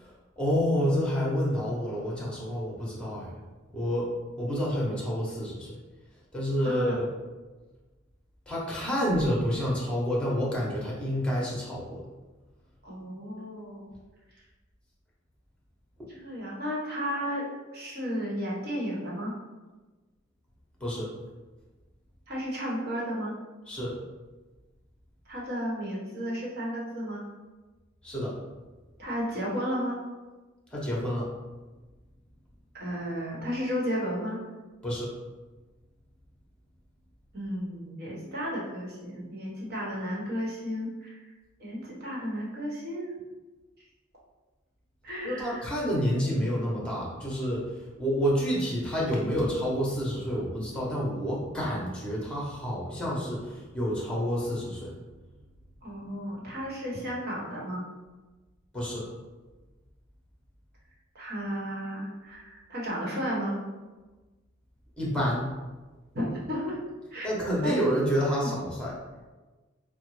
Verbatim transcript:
哦，这还问倒我了。我讲实话，我不知道哎，我我不知道他有没有超过四十岁，但是他看着不像超过，但我感觉他应该是超过的。哦，这样，那他是演电影的吗？不是，他是唱歌的吗？是他的名字是三个字吗？是的，他结婚了吗？他结婚了，呃，他是周杰伦吗？不是，嗯，年纪大的歌星，年纪大的男歌星，年纪大的男歌星。就是他看着年纪没有那么大，就是我我具体他有没有超过四十岁我不知道，但我感觉他好像是有超过四十岁，哦，他是香港的吗？不是，他他长得帅吗？一般，但肯定有人觉得他长得帅。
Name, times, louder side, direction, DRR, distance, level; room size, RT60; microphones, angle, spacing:
voice 1, 0.4-3.3 3.7-4.1 4.4-5.7 6.3-7.1 8.5-12.0 20.8-21.1 23.7-23.9 28.0-28.3 30.7-31.3 34.8-35.1 45.2-47.6 48.0-54.9 58.7-59.1 65.0-65.5 67.2-69.0, equal, 5° left, -4 dB, 1.0 m, -28 dB
voice 2, 6.6-7.0 12.8-13.9 16.1-19.3 22.3-23.4 25.3-27.3 29.0-30.0 32.8-34.4 37.3-41.2 41.6-43.1 45.0-45.7 55.8-57.8 61.1-63.6 66.1-66.8 67.1-67.3 67.6-67.8 68.4-68.5, equal, 50° right, -5 dB, 1.2 m, -33 dB
5.1 x 2.2 x 3.1 m, 1.2 s
head